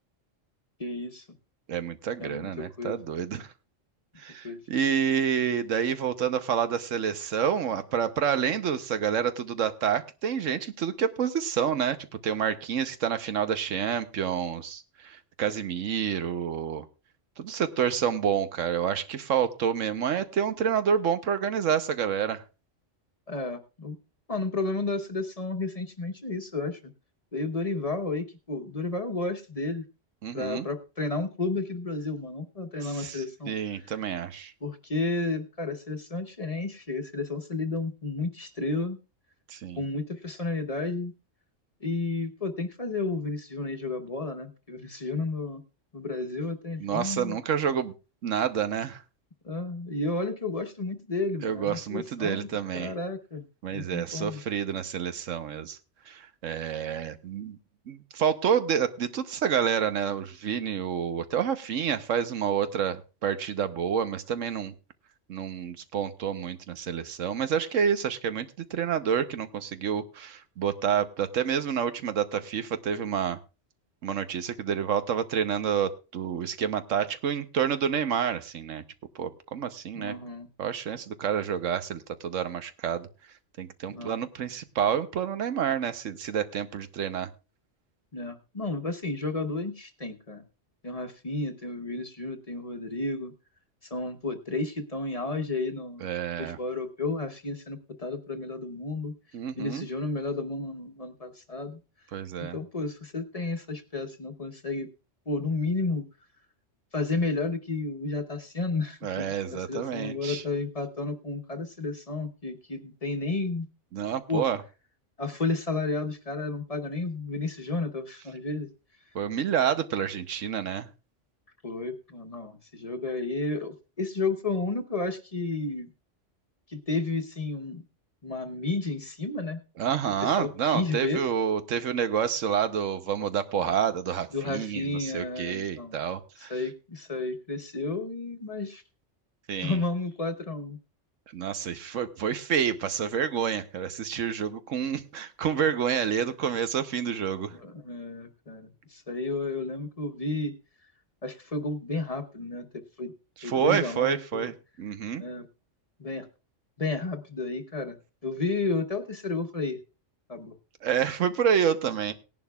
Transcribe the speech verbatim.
Que isso? É muita É grana, muita né? Tá coisa. doido. Muita coisa. E daí, voltando a falar da seleção, para além dessa galera tudo do ataque, tem gente em tudo que é posição, né? Tipo, tem o Marquinhos que tá na final da Champions, Casimiro. Todo setor são bom, cara. Eu acho que faltou mesmo é ter um treinador bom para organizar essa galera. É, o, mano, o problema da seleção recentemente é isso, eu acho. Veio o Dorival aí, que, pô, o Dorival eu gosto dele, pra, Uhum. pra treinar um clube aqui do Brasil, mano, não pra treinar uma seleção. Sim, também acho. Porque, cara, a seleção é diferente, filho. A seleção se lida com muita estrela, com Sim. muita personalidade. E, pô, tem que fazer o Vinícius Júnior aí jogar bola, né? Porque o Vinícius Júnior no, no Brasil até Nossa, então. nunca jogou nada, né? Ah, e eu olho que eu gosto muito dele, Eu mas na gosto muito dele seleção, também. caraca, não Mas tem é como. sofrido na seleção mesmo. É, faltou de, de toda essa galera, né? O Vini, o, até o Rafinha faz uma outra partida boa, mas também não, não despontou muito na seleção. Mas acho que é isso, acho que é muito de treinador que não conseguiu botar. Até mesmo na última data FIFA teve uma, uma notícia que o Dorival estava treinando o esquema tático em torno do Neymar, assim, né? Tipo, pô, como assim, né? Aham, Qual a chance do cara jogar se ele tá toda hora machucado? Tem que ter um plano não. principal e um plano Neymar, né? Se, se der tempo de treinar. É. Não, assim, jogador a gente tem, cara. Tem o Rafinha, tem o Vinícius Júnior, tem o Rodrigo. São, pô, três que estão em auge aí no É, futebol europeu. O Rafinha sendo cotado para melhor do mundo. Vinícius uhum, Júnior, melhor do mundo no, no ano passado. pois é. Então, pô, se você tem essas peças e não consegue, pô, no mínimo, fazer melhor do que já está sendo, né? É, A seleção agora exatamente. está empatando com cada seleção que, que tem nem. Não, pô, Pô, a folha salarial dos caras não paga nem o Vinícius Júnior, tá, às vezes. foi humilhado pela Argentina, né? Foi, não, não, esse jogo aí. Esse jogo foi o único, eu acho que, que teve, assim, um- uma mídia em cima, né? O Aham, pessoal não, quis teve ver o, teve o negócio lá do vamos dar porrada do do Rafinha, não sei o Rafinha. que e Então, tal. isso aí, isso aí cresceu, e, mas Sim. tomamos um quatro a um. Nossa, e foi, foi feio, passou vergonha, cara. Assistir o jogo com, com vergonha ali do começo ao fim do jogo. É, cara, isso aí eu, eu lembro que eu vi. Acho que foi gol bem rápido, né? Até foi, foi Foi, dois a foi, um, foi. foi Uhum. bem, bem rápido aí, cara. Eu vi até o terceiro gol e falei, acabou. É, foi por aí eu também.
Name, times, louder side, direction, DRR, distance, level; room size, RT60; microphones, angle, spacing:
voice 1, 0.8-1.2 2.2-2.5 2.8-3.0 4.4-4.6 23.3-24.0 24.3-26.9 27.3-29.8 30.3-33.8 34.6-39.0 39.8-41.1 41.8-45.6 45.9-47.4 49.4-52.5 52.7-54.4 79.9-80.5 83.9-84.1 88.1-90.4 90.8-93.3 93.8-96.1 96.4-99.1 99.6-101.8 102.4-104.9 105.3-106.0 106.9-113.7 114.3-114.4 115.2-118.7 121.6-125.9 126.7-127.8 128.2-129.6 130.2-131.2 133.6-133.7 134.3-136.0 136.4-138.8 139.6-140.8 147.5-150.5 151.2-153.1 153.4-154.5 155.2-155.5 156.0-156.3 156.8-159.8 160.3-160.5, left 3 dB, 35° left, 7 dB, 0.9 m, -32 dB
voice 2, 1.7-3.5 4.2-12.0 12.2-16.9 17.4-22.4 30.2-30.7 32.8-34.5 39.5-39.8 46.8-47.9 48.2-49.0 51.4-52.9 53.6-55.8 56.1-57.6 57.9-64.7 65.3-73.4 74.0-78.8 79.1-80.1 80.6-83.1 83.6-87.3 96.0-96.6 99.3-99.9 102.1-102.6 109.0-110.4 113.9-114.6 119.1-120.9 129.8-136.5 139.5-139.8 141.3-147.5 153.4-155.2 160.8-162.1, right 8 dB, 90° right, 10 dB, 1.3 m, -28 dB
18.5 x 11.0 x 2.3 m, 0.31 s
omnidirectional pair, 1.3 m